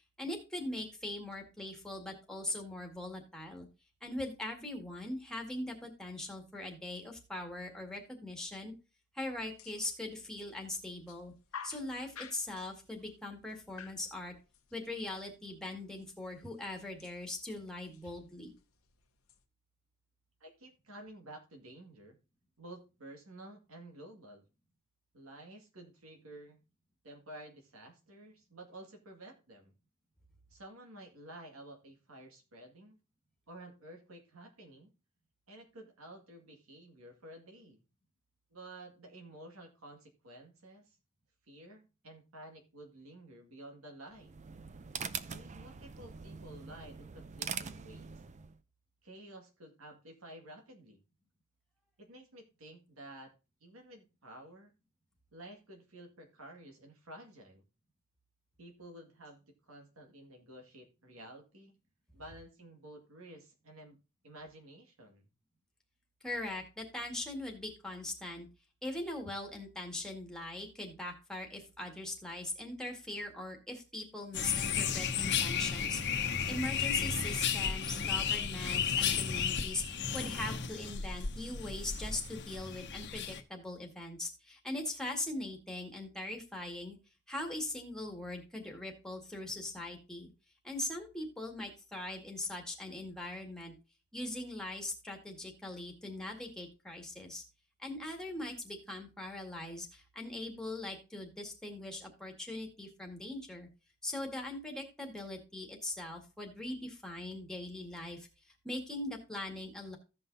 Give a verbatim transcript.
And it could make Faye more playful but also more volatile, and with everyone having the potential for a day of power or recognition, hierarchies could feel unstable. So life itself could become performance art with reality bending for whoever dares to lie boldly. I keep coming back to danger, both personal and global. Lies could trigger temporary disasters, but also prevent them. Someone might lie about a fire spreading or an earthquake happening, and it could alter behavior for a day. But the emotional consequences, fear, and panic would linger beyond the lie. And if multiple people lied in conflicting ways, chaos could amplify rapidly. It makes me think that even with power, life could feel precarious and fragile. People would have to constantly negotiate reality, balancing both risk and im- imagination. Correct. The tension would be constant. Even a well intentioned lie could backfire if others' lies interfere or if people misinterpret intentions. Emergency systems, governments, and communities would have to invent new ways just to deal with unpredictable events. And it's fascinating and terrifying how a single word could ripple through society. And some people might thrive in such an environment using lies strategically to navigate crisis, and other might become paralyzed, unable like to distinguish opportunity from danger. So the unpredictability itself would redefine daily life, making the planning a lot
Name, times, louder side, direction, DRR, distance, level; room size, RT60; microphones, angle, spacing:
voice 1, 0.2-3.7 4.0-8.7 9.1-11.3 11.6-14.3 14.7-18.5 66.2-68.5 68.8-76.0 76.5-87.0 87.3-90.3 90.6-93.7 94.1-97.4 97.8-103.7 104.0-108.3 108.6-110.0, left 1 dB, 5° left, 2 dB, 1.9 m, -41 dB
sound 1, 9.6-19.4, left 7 dB, 85° left, 1.0 m, -54 dB
voice 2, 20.4-22.2 22.6-24.5 25.1-26.6 27.0-29.7 30.5-33.0 33.5-34.9 35.5-37.8 38.5-41.0 41.5-44.3 45.3-48.2 49.0-51.0 52.0-53.3 53.6-54.7 55.3-57.6 58.6-61.8 62.1-65.3, right 1 dB, 75° right, 2 dB, 2.0 m, -52 dB
sound 2, 44.1-48.6, right 6 dB, 35° right, 0.5 m, -43 dB
sound 3, 74.3-83.4, left 7 dB, 55° left, 1.0 m, -33 dB
15.5 x 5.5 x 2.7 m, 0.30 s
head